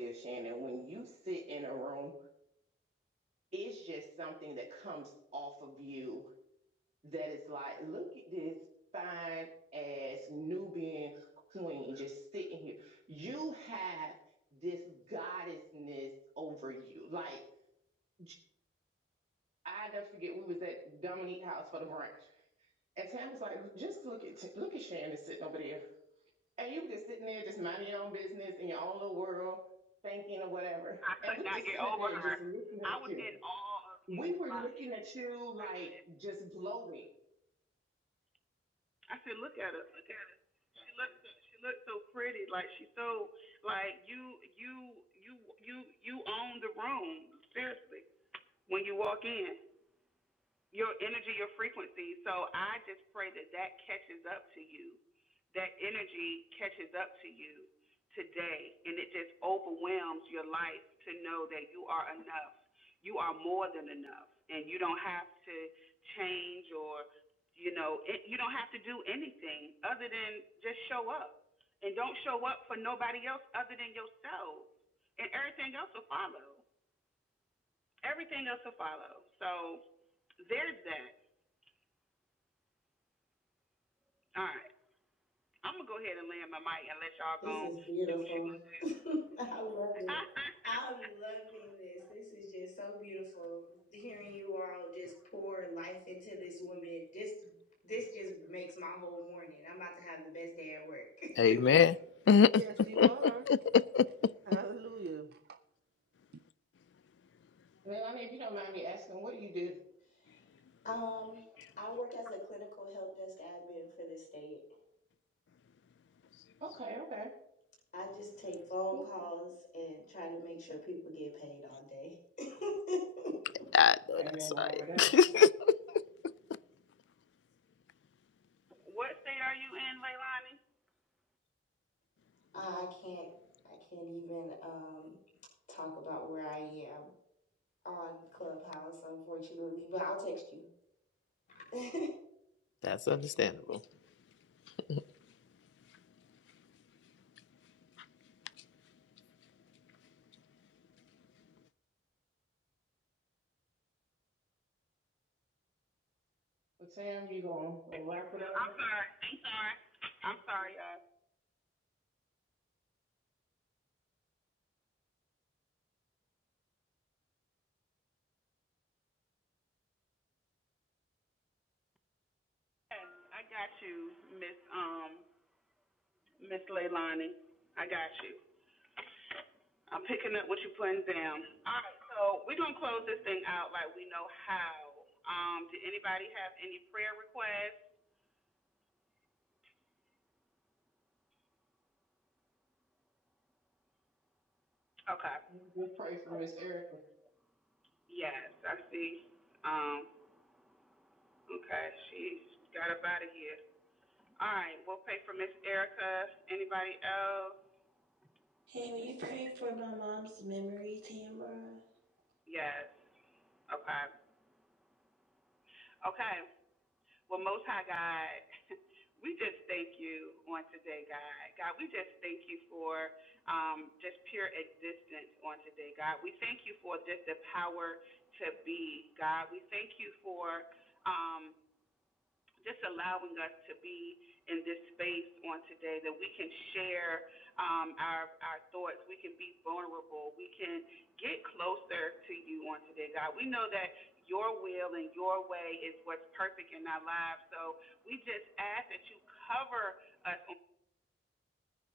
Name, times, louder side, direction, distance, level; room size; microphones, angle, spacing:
voice 1, 0.0-2.1 3.5-6.2 7.0-8.5 8.9-14.1 14.5-16.1 16.4-17.4 18.2-18.3 19.6-22.3 23.0-25.9 26.6-29.6 30.0-33.2 34.1-37.0 107.8-109.8 116.6-117.3 118.9-119.1 124.1-125.1 156.9-158.6 160.3-160.4 195.5-197.0, right 1 dB, 40° right, 2.0 m, -42 dB
voice 2, 31.0-32.4 32.8-34.2 34.5-34.7 35.8-36.0 39.1-40.3 40.8-41.3 41.6-48.0 48.7-49.6 50.7-55.0 55.5-57.7 58.1-62.5 62.8-67.0 67.6-71.3 71.8-74.6 75.2-76.6 78.0-79.8 80.5-81.1 84.3-84.7 85.6-87.7 88.1-88.8 90.1-90.8 92.0-92.1 128.7-130.6 157.9-161.0 172.9-175.3 176.4-177.4 177.8-178.4 179.0-179.4 179.9-187.7 195.1-195.4 195.8-195.9 196.3-196.5 198.1-199.3 199.6-200.3 201.5-203.6 204.4-207.5 212.5-212.9 213.7-214.1 215.7-216.5 217.1-231.5 232.6-250.5, equal, ahead, 0.6 m, -41 dB
voice 3, 87.4-90.2 90.6-97.5 97.8-101.9 110.2-110.4 110.8-111.4 111.8-114.6 117.9-123.3 132.5-133.3 133.6-135.2 135.7-137.1 137.8-140.7 141.5-142.1, left 1 dB, 45° left, 5.4 m, -42 dB
voice 4, 101.4-101.9 102.3-102.5 103.0-104.3 123.7-124.2 124.6-124.7 125.0-125.8 142.8-143.8 144.9-145.0, left 7 dB, 85° left, 0.3 m, -25 dB
voice 5, 102.6-103.4 104.5-105.6 106.3-106.4, right 5 dB, 60° right, 0.5 m, -41 dB
voice 6, 208.7-211.8, right 1 dB, 80° right, 2.6 m, -42 dB
21.0 x 9.8 x 2.8 m
head